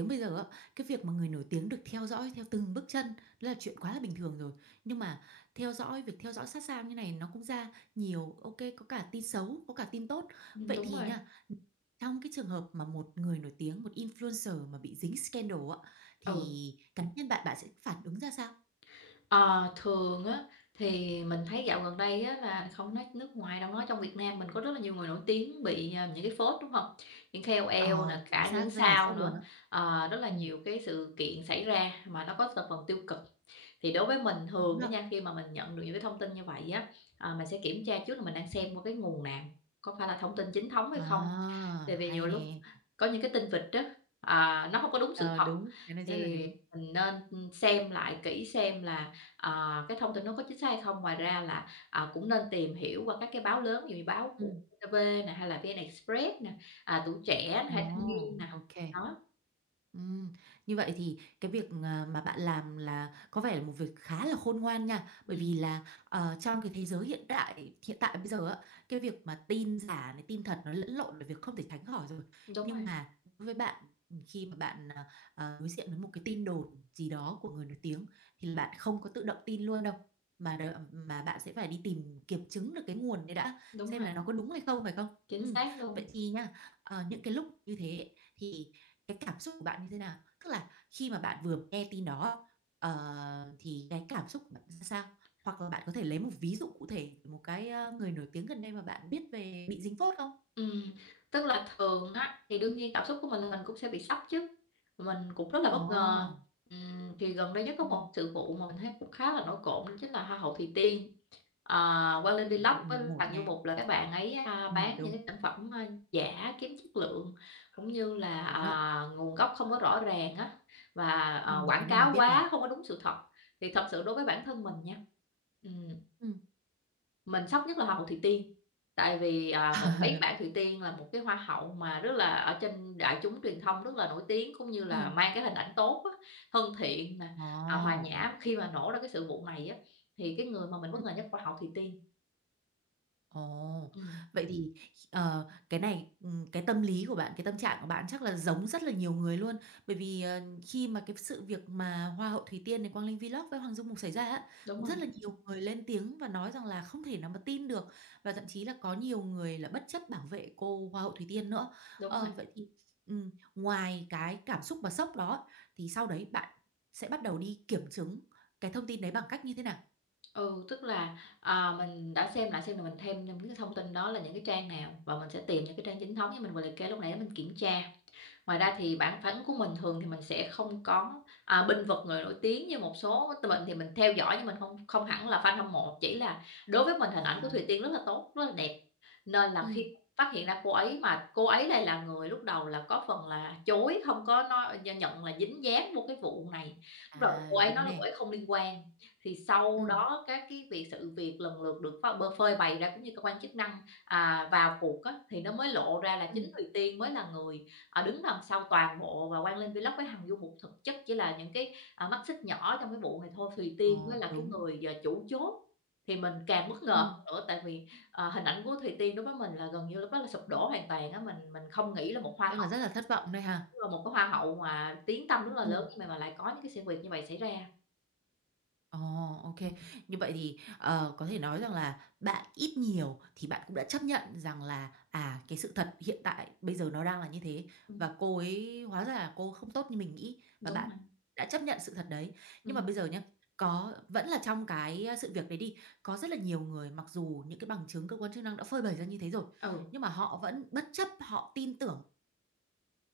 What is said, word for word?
Bây giờ á, cái việc mà người nổi tiếng được theo dõi theo từng bước chân là chuyện quá là bình thường rồi. Nhưng mà theo dõi việc theo dõi sát sao như này nó cũng ra nhiều, ok, có cả tin xấu, có cả tin tốt. Ừm, Vậy đúng thì rồi. nha, trong cái trường hợp mà một người nổi tiếng, một influencer mà bị dính scandal á, Ừ. thì cá nhân bạn, bạn sẽ phản ứng ra sao? Ờ, thường á, thì mình thấy dạo gần đây á là không nói nước ngoài đâu, nói trong Việt Nam mình có rất là nhiều người nổi tiếng bị, ờ, những cái phốt, đúng hông? Những K-O-L Ờ, nè, chính cả xác, những rất là sao luôn nữa, á. ờ, rất là nhiều cái sự kiện xảy ra mà nó có thành phần tiêu cực. Thì đối với mình Đúng thường á rồi. nha, khi mà mình nhận được những cái thông tin như vậy á, ờ, mình sẽ kiểm tra trước là mình đang xem qua cái nguồn nào, có phải là thông tin chính thống hay không. À, Tại vì hay nhiều lúc nè. có những cái tin vịt á, à, nó hông có đúng sự Ờ, thật, đúng, cái này rất là thì đúng. mình nên, ưm, xem lại kỹ xem là, ờ, cái thông tin đó có chính xác hay không. Ngoài ra là, à, cũng nên tìm hiểu qua các cái báo lớn, ví dụ như báo của Ừm. V-T-V nè, hay là VnExpress nè, à, Tuổi Trẻ Ồ, hay Thanh Niên nè, ô kê. đó. Ừm, như vậy thì cái việc, ờ, mà bạn làm là có vẻ là một việc khá là khôn ngoan nha. Bởi Ừm. vì là, ờ, trong cái thế giới hiện đại hiện tại bây giờ á, cái việc mà tin giả này, tin thật nó lẫn lộn là việc không thể tránh khỏi rồi. Đúng rồi. Nhưng mà đối với bạn, ừm, khi mà bạn, ờ, ờ, đối diện với một cái tin đồn gì đó của người nổi tiếng thì bạn không có tự động tin luôn đâu, mà đ mà bạn sẽ phải đi tìm kiểm chứng được cái nguồn đấy đã, Đúng xem rồi. là nó có đúng hay không, phải không? Chính Ừm, xác vậy luôn. thì nha, ờ, những cái lúc như thế thì cái cảm xúc của bạn như thế nào? Tức là khi mà bạn vừa nghe tin đó, ờ, thì cái cảm xúc của bạn ra sao? Hoặc là bạn có thể lấy một ví dụ cụ thể một cái, ơ, người nổi tiếng gần đây mà bạn biết về bị dính phốt không? Ừm, tức là thường á, thì đương nhiên cảm xúc của mình là mình cũng sẽ bị sốc chứ, mình cũng rất là bất ngờ. Ồ! Ừm, thì gần đây nhất có một Ừm. sự vụ mà mình thấy cũng khá là nổi cộm đó chính là Hoa hậu Thùy Tiên, ờ, quay lên vlog với Ừm, một Hoàng Du nha. Mục là các bạn ấy, a, Ừm, bán những đúng. cái sản phẩm, ơ, giả kém chất lượng, cũng như là, Đúng đó. à, nguồn gốc không có rõ ràng á, và, ờ, Ừm, cái quảng này mình cáo biết quá nè. không có đúng sự thật. Thì thật sự đối với bản thân mình nha, ừm Ừm. mình sốc nhất là Hoa hậu Thùy Tiên, tại vì, à, mình biết bạn Thùy Tiên là một cái hoa hậu mà rất là ở trên đại chúng truyền thông rất là nổi tiếng, cũng như là Ừm. mang cái hình ảnh tốt á, thân thiện nè, à, hòa Ồ! nhã. Khi mà nổ ra cái sự vụ này á, thì cái người mà mình bất ngờ nhất Hoa hậu Thùy Tiên. Ồ! Ừm. Vậy thì, ờ, cái này, ừm, cái tâm lý của bạn, cái tâm trạng của bạn chắc là giống rất là nhiều người luôn. Bởi vì, ờ, khi mà cái sự việc mà Hoa hậu Thùy Tiên này quăng lên vlog với Hoàng Dung Mục xảy ra á, Đúng cũng rồi. rất là nhiều người lên tiếng và nói rằng là không thể nào mà tin được, và thậm chí là có nhiều người là bất chấp bảo vệ cô Hoa hậu Thùy Tiên nữa. Đúng rồi. Ờ, vậy thì, ừm, ngoài cái cảm xúc và sốc đó, thì sau đấy bạn sẽ bắt đầu đi kiểm chứng cái thông tin đấy bằng cách như thế nào? Ừ, tức là, à, mình đã xem lại xem là mình thêm những cái thông tin đó là những cái trang nào, và mình sẽ tìm những cái trang chính thống như mình vừa liệt kê lúc nãy để mình kiểm tra. Ngoài ra thì bản phản ứng của mình thường thì mình sẽ không có, à, bênh vực người nổi tiếng như một số t mình thì mình theo dõi nhưng mình không không hẳn là fan hâm mộ, chỉ là đối với mình hình ảnh của Thùy À. Tiên rất là tốt, rất là đẹp. Nên là khi Ừm. phát hiện ra cô ấy mà cô ấy lại là người lúc đầu là có phần là chối, không có nói nh nhận là dính dáng vô cái vụ này, lúc đầu cô À, ấy đúng nói là cô nè. ấy không liên quan. Thì sau Ừm. đó các cái việc sự việc lần lượt được ph bơ phơi bày ra cũng như cơ quan chức năng, à, vào cuộc á, thì nó mới lộ ra là chính Ừm. Thùy Tiên mới là người, à, đứng đằng sau toàn bộ và quăng lên vlog với Hằng Du Mục. Thực chất chỉ là những cái, à, mắt xích nhỏ trong cái vụ này thôi, Thùy Tiên mới Ờ, là cái đúng. người, ờ, chủ chốt. Thì mình càng bất ngờ Ừm. hơn nữa tại vì, ờ, hình ảnh của Thùy Tiên đối với mình là gần như lúc đó là sụp đổ hoàn toàn á, mình mình không nghĩ là một hoa Tức là hậu rất là thất vọng đây ha? đúng rồi, một cái hoa hậu mà tiếng tăm rất là lớn Ừm. nhưng mà mà lại có những cái sự việc như vậy xảy ra. Ồ, ô kê. Như vậy thì, ờ, có thể nói rằng là bạn ít nhiều thì bạn cũng đã chấp nhận rằng là, à, cái sự thật hiện tại bây giờ nó đang là như thế, Ừm. và cô ấy hóa ra là cô không tốt như mình nghĩ, và Đúng bạn rồi. đã chấp nhận sự thật đấy. Nhưng mà Ừm. bây giờ nhá, có vẫn là trong cái, a, sự việc đấy đi, có rất là nhiều người mặc dù những cái bằng chứng cơ quan chức năng đã phơi bày ra như thế rồi, Ừ. nhưng mà họ vẫn bất chấp họ tin tưởng.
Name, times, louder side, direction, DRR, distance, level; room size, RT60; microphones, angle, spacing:
voice 1, 0.0-11.4 12.0-18.5 27.8-29.4 30.3-30.5 34.6-34.9 41.0-42.6 45.2-46.5 54.4-54.6 57.7-58.9 59.9-73.0 73.4-73.7 74.1-80.0 80.4-85.1 85.4-88.9 89.2-90.1 90.4-92.4 92.8-95.1 95.4-100.3 105.7-106.4 107.8-108.1 112.8-113.5 114.7-115.1 118.4-118.7 121.5-122.4 126.2-126.4 129.7-130.2 134.9-135.2 137.4-138.3 143.3-162.7 163.1-166.5 166.9-169.8 187.2-187.7 189.6-189.8 197.1-198.0 199.8-200.0 206.3-206.5 213.9-214.6 216.9-217.2 222.5-223.6 225.6-225.9 228.9-240.3 240.6-240.9 241.4-243.2 243.6-249.5 249.9-252.0, right 5 dB, 50° right, 12 dB, 0.3 m, -38 dB
voice 2, 10.6-11.1 16.3-16.5 18.9-20.4 20.7-29.3 29.7-33.2 33.5-36.8 37.2-39.5 39.8-42.7 43.0-43.9 44.3-45.5 46.1-46.5 46.7-54.5 54.8-58.5 58.9-59.1 65.3-65.5 72.5-72.9 83.7-84.2 85.3-86.0 100.6-104.5 105.0-106.3 106.7-111.1 111.7-123.2 123.6-125.0 125.6-126.0 127.3-128.5 129.0-139.7 140.2-142.0 143.9-144.2 154.7-155.0 162.0-162.3 170.3-177.9 178.1-188.7 189.0-189.8 190.2-198.9 199.2-210.5 210.8-215.5 216.1-222.7 223.7-227.7 229.6-229.8 237.9-238.0 240.6-241.1 242.6-242.9 249.6-249.8, left 4 dB, 60° left, 6 dB, 0.7 m, -33 dB
4.8 x 2.7 x 4.1 m, 0.36 s
head